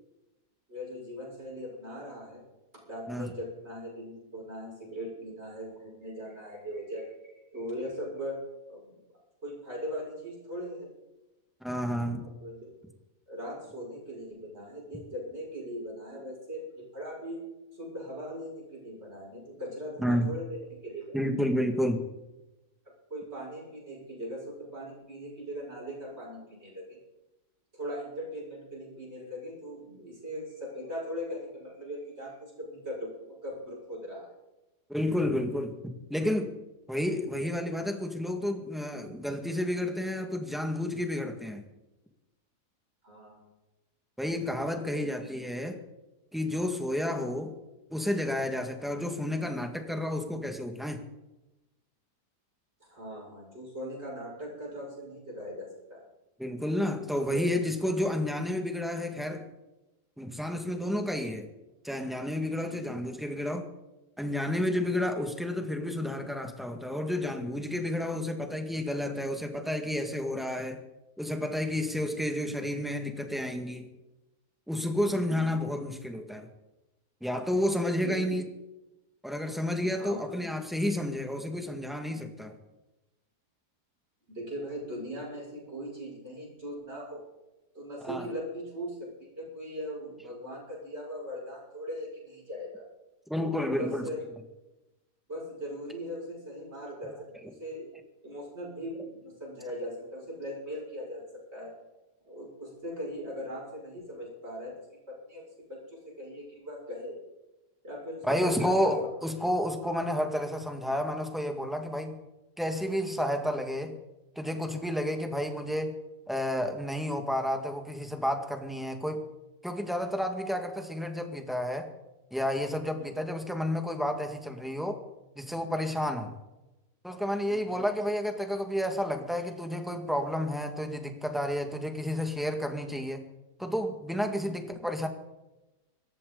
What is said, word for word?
यह जो जीवन शैली अपना रहा है, रात हाँ। में जगना है, दिन में सोना है, सिगरेट पीना है, घूमने जाना है बेवजह, तो यह सब अ, कोई फायदे वाली चीज थोड़ी है। हाँ हाँ। अब रात सोने के लिए बना है, दिन जगने के लिए बना है, वैसे फेफड़ा भी शुद्ध हवा लेने के लिए बना है, नहीं तो कचरा हाँ, धुआं थोड़े लेने के लिए बना है। बिल्कुल बिल्कुल। अब कोई पानी पीने की जगह, शुद्ध पानी पीने की जगह नाले का पानी पीने लगे, थोड़ा इंटरटेनमेंट के लिए पीने लगे, तो इसे सभ्यता थोड़े कहेंगे। मतलब यह कि जानबूझ के अपनी कब्र कब्र खोद रहा है। बिल्कुल बिल्कुल। लेकिन वही वही वाली बात है, कुछ लोग तो अ, गलती से बिगड़ते हैं और कुछ जानबूझ के बिगड़ते हैं। हाँ। भाई एक कहावत कही जाती है कि जो सोया हो उसे जगाया जा सकता है, और जो सोने का नाटक कर रहा हो उसको कैसे उठाएं। हाँ हाँ, जो सोने का नाटक कर रहा है उसे नहीं जगाया जा सकता। बिल्कुल ना, तो वही है जिसको जो अनजाने में बिगड़ा है, खैर नुकसान उसमें दोनों का ही है। चाहे अनजाने में बिगड़ा हो चाहे जानबूझ के बिगड़ा हो। अनजाने में जो बिगड़ा उसके लिए तो फिर भी सुधार का रास्ता होता है, और जो जानबूझ के बिगड़ा हो उसे पता है कि ये गलत है, उसे पता है कि ऐसे हो रहा है, उसे पता है कि इससे उसके जो शरीर में है दिक्कतें आएंगी, उसको समझाना बहुत मुश्किल होता है। या तो वो समझेगा ही नहीं, और अगर समझ गया तो हाँ अपने आप से ही समझेगा, उसे कोई समझा नहीं सकता। देखिए भाई, दुनिया में ऐसी कोई चीज नहीं जो ना हो। तो नशे की हाँ, लत भी छूट सकती है, कोई ये भगवान का दिया हुआ वरदान थोड़े है कि नहीं जाएगा। बिल्कुल बिल्कुल बस सही बात। बस जरूरी है उसे सही मार्गदर्शन की, उसे इमोशनल भी समझाया जा सकता है, उसे ब्लैकमेल किया जा सकता है। उ- उससे कहिए, अगर आपसे नहीं समझ पा रहा है तो उसकी पत्नी और उसके बच्चों से कहिए कि वह कहे, या फिर भाई उसको सोशल मीडिया पर। उसको उसको मैंने हर तरह से समझाया। मैंने उसको ये बोला कि भाई कैसी भी सहायता लगे, तुझे कुछ भी लगे कि भाई मुझे अ, नहीं हो पा रहा, तेरे को किसी से बात करनी है कोई, क्योंकि ज्यादातर आदमी क्या करता है, सिगरेट जब पीता है या ये सब जब पीता है, जब उसके मन में कोई बात ऐसी चल रही हो जिससे वो परेशान हो, तो उसको मैंने यही बोला कि भाई अगर तेरे को कभी ऐसा लगता है कि तुझे कोई प्रॉब्लम है, तुझे दिक्कत आ रही है, तुझे किसी से शेयर करनी चाहिए, तो तू बिना किसी दिक्कत परेशान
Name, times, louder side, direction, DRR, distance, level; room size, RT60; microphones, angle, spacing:
voice 1, 0.7-2.5 2.8-8.4 8.7-8.9 9.4-10.9 12.2-12.7 13.3-17.4 17.7-21.1 23.1-27.0 27.7-34.3 43.0-43.4 44.9-45.1 52.8-56.0 57.3-57.5 62.6-62.9 75.0-75.2 78.0-78.3 80.0-80.2 84.3-87.2 87.7-92.8 93.7-94.2 95.3-97.9 98.2-101.7 102.3-104.7 105.1-107.2 107.8-109.1 123.0-123.1 127.5-127.8 134.4-134.5, equal, 40° right, -4 dB, 7.2 m, -40 dB
voice 2, 11.6-12.2 20.0-20.3 21.1-22.1 34.9-36.5 36.9-41.6 44.2-45.8 46.3-47.5 47.9-51.0 56.4-59.5 60.2-61.5 61.8-63.7 64.2-70.8 71.2-73.9 74.7-76.5 77.2-78.4 79.2-82.5 88.0-88.3 93.3-94.1 108.2-112.2 112.6-114.0 114.4-116.0 116.3-119.3 119.6-121.9 122.3-125.0 125.4-126.3 127.0-133.2 133.6-135.1, left 1 dB, ahead, 4 dB, 1.8 m, -31 dB
25.0 x 14.0 x 4.1 m, 1.0 s
omnidirectional pair, 1.8 m